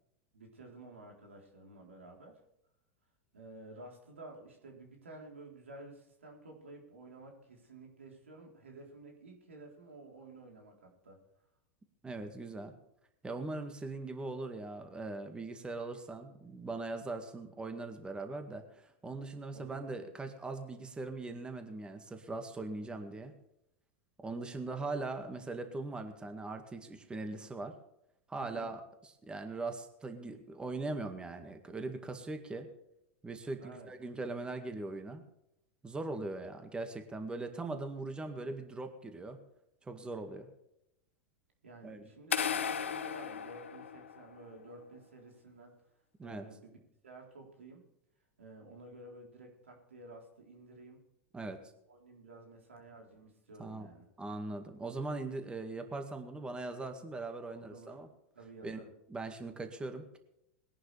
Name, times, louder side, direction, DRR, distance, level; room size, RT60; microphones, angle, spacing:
voice 1, 0.3-2.4 3.3-11.2 19.5-19.9 28.4-28.8 33.6-33.9 41.6-45.7 46.2-46.8 47.0-47.8 48.4-51.0 51.9-54.1 57.5-58.0 58.3-58.9, right 2 dB, 90° right, 1 dB, 3.9 m, -52 dB
voice 2, 12.0-12.7 13.2-23.3 24.2-27.7 28.3-32.7 33.2-35.2 35.8-39.4 39.8-40.5 41.8-42.1 46.2-46.5 51.3-51.6 53.6-53.9 54.2-58.1 58.6-60.2, right 3 dB, 15° right, 6 dB, 1.9 m, -40 dB
sound 1, 42.3-44.4, left 7 dB, 90° left, 1.0 m, -35 dB
21.5 x 11.0 x 3.4 m, 0.81 s
hypercardioid pair, 100°, 7 cm